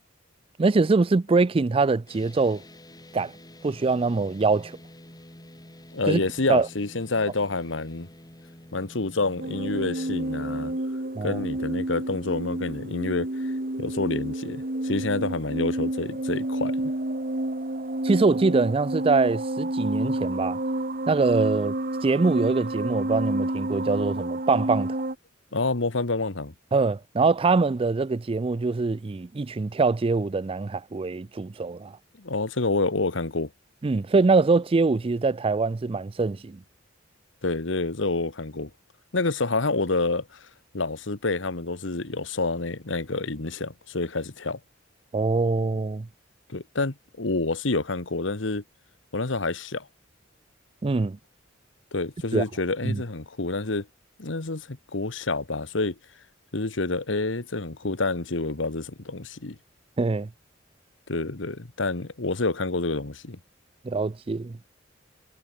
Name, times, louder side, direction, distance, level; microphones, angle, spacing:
voice 1, 0.6-2.6 3.1-3.3 3.6-4.7 6.0-6.2 6.5-6.7 11.2-11.4 18.0-20.6 21.1-21.7 22.0-25.0 26.7-31.9 33.8-36.6 45.1-46.1 50.8-51.2 52.3-52.4 52.8-53.0 60.0-60.3 63.8-64.6, right 3 dB, 30° right, 0.4 m, -23 dB
sound 1, 2.1-10.8, left 1 dB, 20° left, 7.6 m, -48 dB
voice 2, 5.9-8.1 8.7-10.7 11.2-13.5 13.8-16.9 25.5-26.5 32.2-33.5 37.4-38.7 39.1-40.5 40.7-44.6 46.5-48.6 49.1-49.9 51.9-53.9 54.2-55.9 56.5-59.6 61.1-63.4, left 3 dB, 80° left, 1.5 m, -28 dB
sound 2, 9.4-25.2, right 1 dB, 50° right, 2.1 m, -29 dB
head